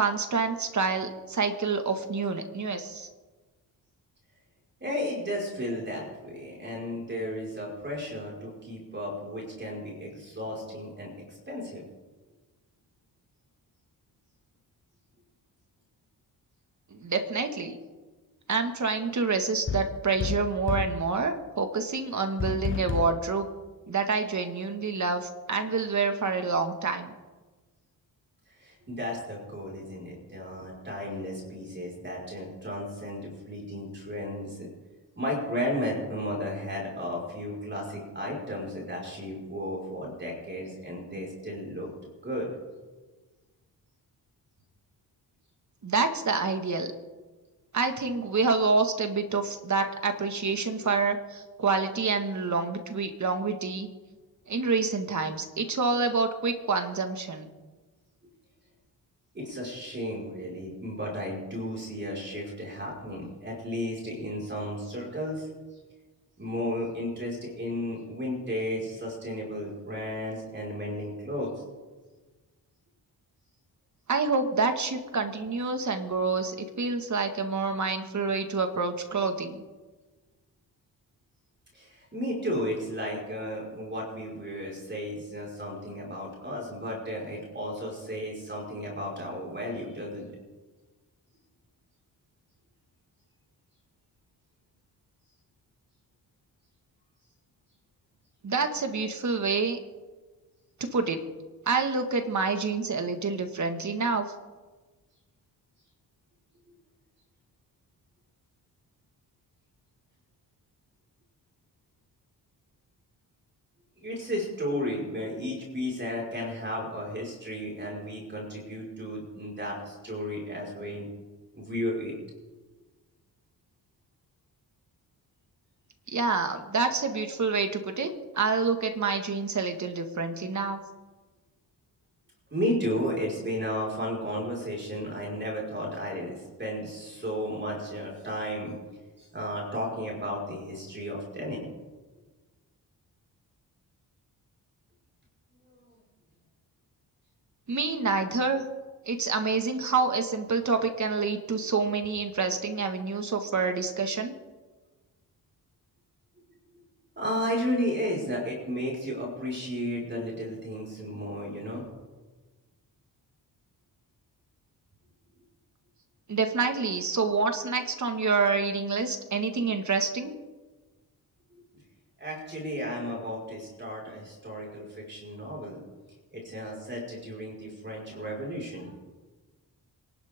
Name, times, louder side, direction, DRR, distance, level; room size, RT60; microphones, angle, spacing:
voice 1, 0.0-3.1 16.9-17.8 18.5-23.5 23.9-27.1 45.8-46.9 47.7-53.9 54.5-57.5 74.1-79.6 98.4-99.8 100.9-101.2 101.7-104.3 126.1-130.8 147.7-148.6 149.1-154.3 166.3-170.4, right 4 dB, 45° right, 6 dB, 2.1 m, -27 dB
voice 2, 4.8-11.8 28.6-34.7 35.2-41.9 42.2-42.5 59.3-65.5 66.4-71.5 81.7-90.3 114.0-121.1 121.5-122.1 132.5-138.7 139.2-141.7 157.2-161.8 171.7-171.8 172.2-175.8 176.3-179.0, equal, 30° right, -3 dB, 5.5 m, -33 dB
sound 1, 19.7-21.0 22.4-23.2, left 6 dB, 30° left, 0.9 m, -31 dB
27.0 x 12.0 x 3.8 m, 1.3 s
cardioid pair, 70°, 38 cm